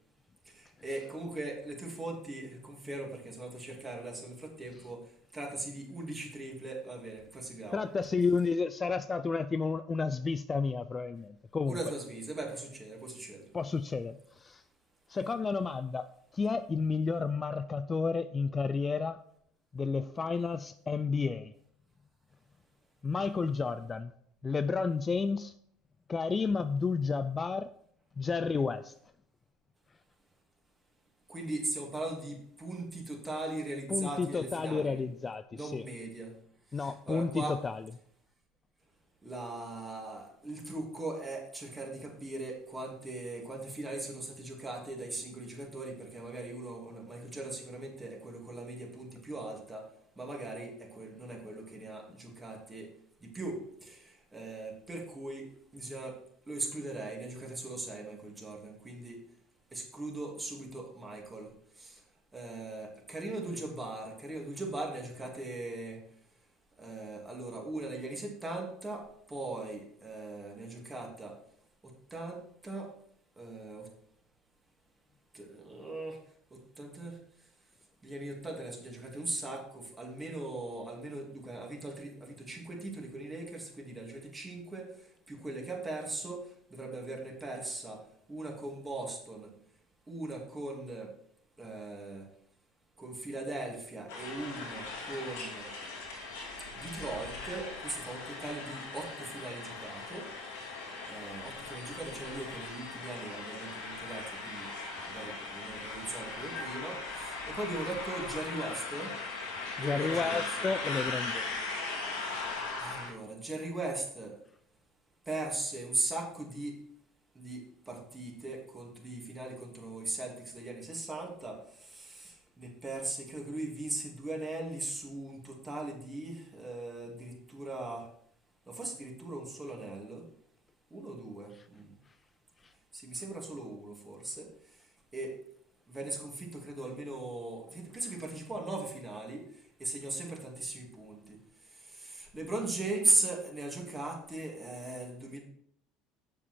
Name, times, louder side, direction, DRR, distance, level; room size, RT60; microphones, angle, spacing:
voice 1, 0.5-5.0 5.3-7.8 11.7-13.4 31.3-35.1 35.5-36.3 36.7-37.6 39.2-49.9 50.2-52.9 53.2-55.5 55.7-56.2 56.5-59.2 59.7-61.5 61.8-62.0 62.3-66.0 66.8-71.4 72.1-72.9 73.4-73.9 75.3-76.2 76.8-77.2 78.0-86.4 86.7-88.0 88.3-89.5 90.1-91.1 91.6-92.3 93.0-95.7 96.7-100.3 101.0-104.7 105.0-109.1 109.8-110.7 112.8-114.4 115.3-116.8 117.3-128.1 128.7-130.2 130.9-131.9 132.9-134.5 135.1-135.3 135.9-141.4 141.7-145.4, right 2 dB, 20° right, 0 dB, 2.8 m, -39 dB
voice 2, 7.7-11.8 13.5-14.6 15.1-16.1 16.3-19.2 19.7-21.5 23.0-24.1 24.4-25.5 26.1-27.7 28.2-28.9 33.9-35.9 36.7-37.8 109.8-111.6, left 4 dB, 25° left, 13 dB, 0.4 m, -31 dB
sound 1, 94.1-113.1, left 3 dB, 75° left, 2.3 m, -39 dB
7.4 x 6.8 x 4.5 m, 0.66 s
hypercardioid pair, 70°, 0 cm